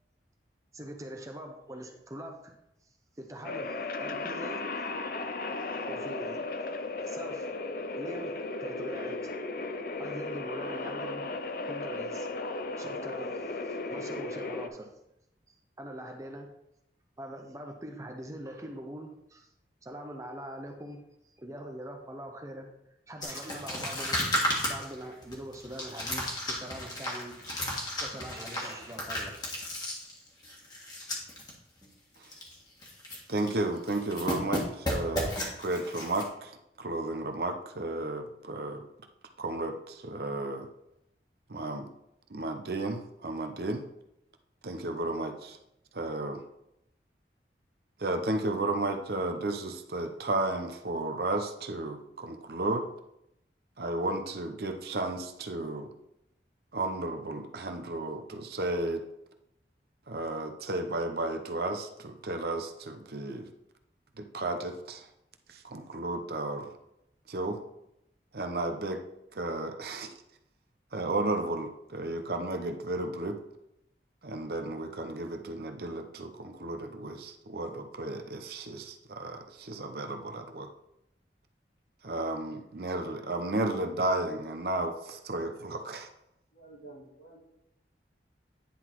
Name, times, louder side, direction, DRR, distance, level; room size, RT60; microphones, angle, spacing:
voice 1, 0.7-2.5 3.2-5.2 5.9-7.5 8.0-8.3 8.6-9.3 10.0-11.2 11.6-12.3 12.8-14.9 15.8-16.5 17.2-19.5 19.8-21.0 21.4-22.7 23.1-24.2 24.7-27.4 28.0-29.4, right 1 dB, 20° right, 3 dB, 0.8 m, -43 dB
sound 1, 3.4-14.7, left 3 dB, 50° left, 0.5 m, -35 dB
sound 2, 23.2-31.5 31.8-31.9 32.2-32.5 32.8-33.6 33.9-36.2, left 1 dB, 25° left, 1.6 m, -34 dB
voice 2, 33.3-35.3 35.6-38.8 39.4-40.7 41.5-41.9 42.3-43.8 44.6-45.6 45.9-46.4 48.0-52.9 53.8-55.9 56.7-59.1 60.1-63.5 64.2-65.1 65.5-66.8 67.3-67.6 68.3-69.0 69.3-70.1 70.9-73.4 74.2-80.7 82.0-86.1, right 2 dB, 60° right, 5 dB, 0.8 m, -33 dB
voice 3, 86.5-87.4, right 2 dB, 70° left, -4 dB, 2.7 m, -51 dB
10.0 x 4.0 x 4.6 m, 0.82 s
head